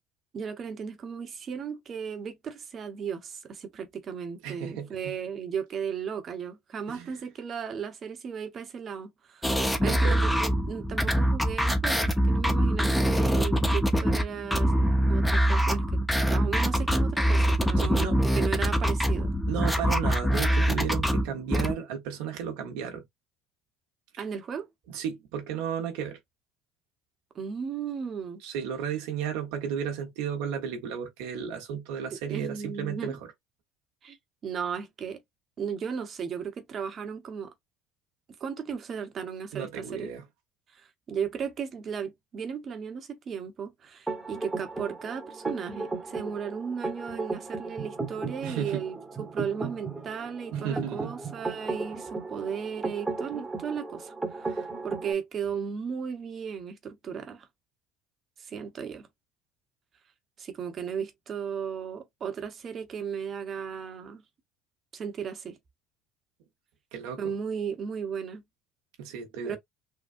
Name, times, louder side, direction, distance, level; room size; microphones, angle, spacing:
voice 1, 0.3-14.7 15.1-16.0 16.3-19.3 24.2-24.7 27.3-28.4 32.1-33.2 34.0-34.2 34.4-35.2 35.6-37.5 38.4-40.1 40.7-57.5 58.4-59.1 60.4-64.2 64.9-65.6 67.2-68.4 69.4-69.6, right 7 dB, 45° right, 1.0 m, -35 dB
voice 2, 4.4-5.1 6.9-7.1 9.9-10.2 17.8-18.2 19.5-23.0 24.9-26.2 28.4-33.2 39.5-40.2 48.4-48.8 50.5-51.1 54.5-54.6 66.9-67.2 69.0-69.6, right 8 dB, 85° right, 1.1 m, -33 dB
sound 1, 9.4-21.7, equal, 5° left, 0.8 m, -24 dB
sound 2, 44.1-55.1, right 3 dB, 15° right, 1.1 m, -35 dB
3.8 x 2.2 x 2.6 m
supercardioid pair, 95°, 0 cm